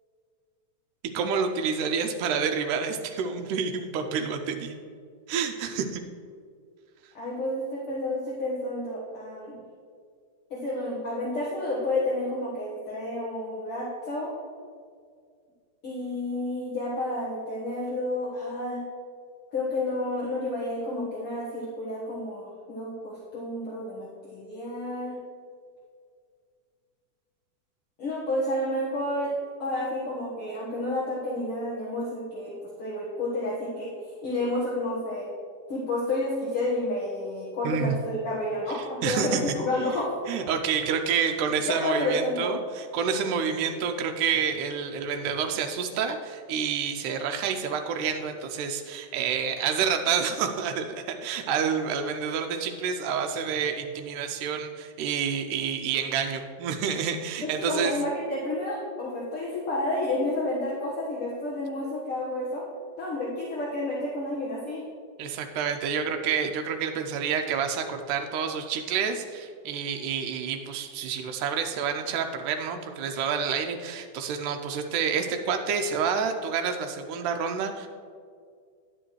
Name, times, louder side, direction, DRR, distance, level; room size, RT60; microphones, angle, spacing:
voice 1, 1.0-4.8 5.3-6.0 37.6-38.0 38.7-39.4 40.3-58.0 65.2-77.9, right 6 dB, 90° right, 5 dB, 2.1 m, -28 dB
voice 2, 7.1-9.6 10.5-14.3 15.8-18.8 19.5-25.2 28.0-29.3 29.6-32.5 32.8-33.9 34.2-35.3 35.7-40.1 41.7-42.5 57.4-62.6 63.0-64.9, left 1 dB, 55° left, -7 dB, 1.9 m, -30 dB
10.0 x 9.0 x 3.1 m, 2.1 s
omnidirectional pair, 3.5 m